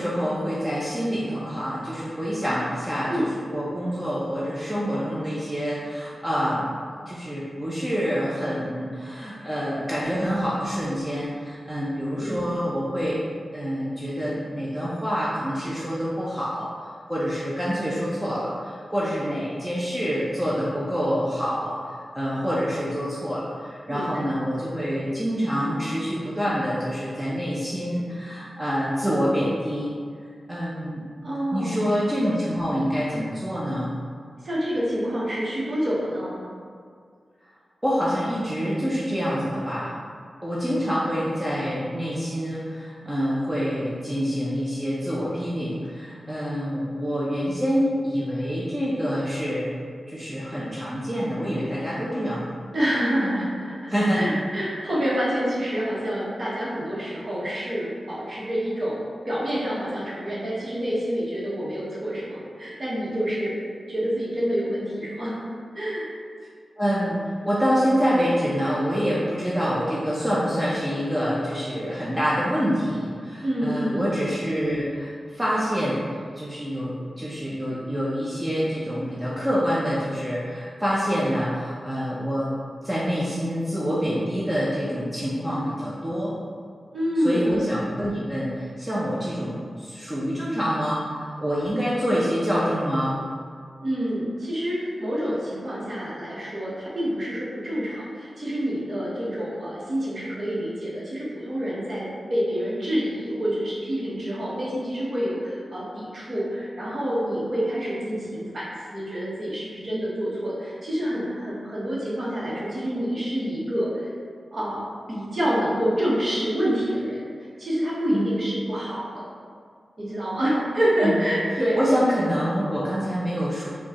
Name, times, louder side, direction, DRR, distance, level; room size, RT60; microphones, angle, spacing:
voice 1, 0.0-6.7 7.1-13.1 13.5-29.9 30.5-31.0 31.5-34.0 37.8-39.9 40.4-49.7 50.1-52.5 53.9-54.3 66.8-67.2 67.4-76.0 76.3-82.5 82.8-86.3 87.2-93.2 118.1-118.3 121.0-121.2 121.7-123.7, equal, 15° right, -8 dB, 0.6 m, -26 dB
voice 2, 23.9-24.2 31.2-31.9 34.4-36.4 52.7-63.5 63.9-65.3 65.7-66.1 73.4-74.3 86.9-87.8 93.8-114.1 114.5-114.8 115.1-117.2 117.6-119.0 120.0-121.9, equal, 50° right, -8 dB, 1.1 m, -27 dB
4.4 x 2.3 x 2.9 m, 2.1 s
wide cardioid pair, 80°, 0 cm